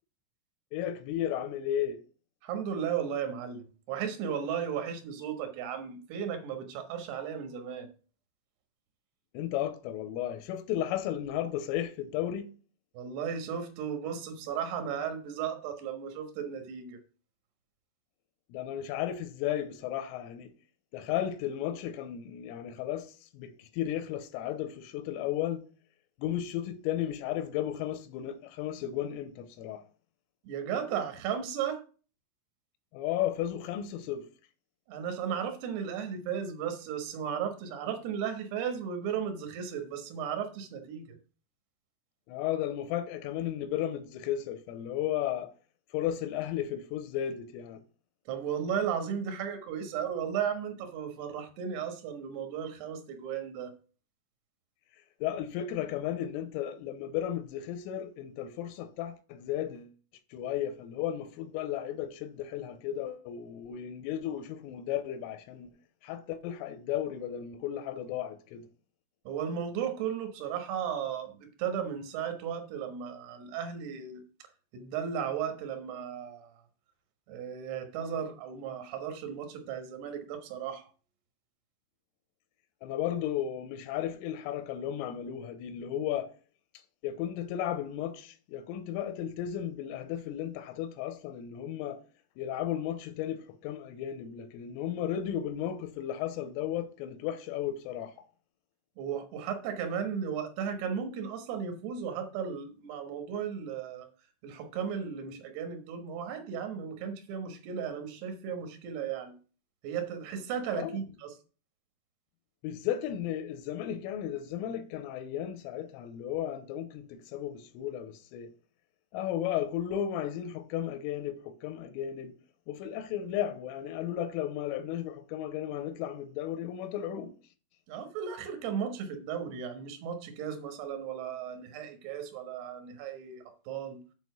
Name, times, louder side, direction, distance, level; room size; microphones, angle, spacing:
voice 1, 0.7-2.0 9.3-12.5 18.5-20.5 20.9-25.6 26.2-29.8 32.9-34.3 42.3-45.5 45.9-47.8 55.2-59.9 60.3-65.7 66.0-68.7 82.8-86.3 87.0-92.0 92.4-98.1 110.8-111.0 112.6-118.5 119.1-122.3 122.7-127.3, left 11 dB, 90° left, 3.3 m, -34 dB
voice 2, 2.4-7.9 12.9-17.0 30.4-31.8 34.9-41.2 48.3-53.7 69.2-74.2 74.7-76.6 77.3-80.8 99.0-104.1 104.4-109.4 109.8-111.3 127.9-134.0, right 8 dB, 65° right, 3.1 m, -35 dB
8.2 x 4.4 x 6.8 m
omnidirectional pair, 5.9 m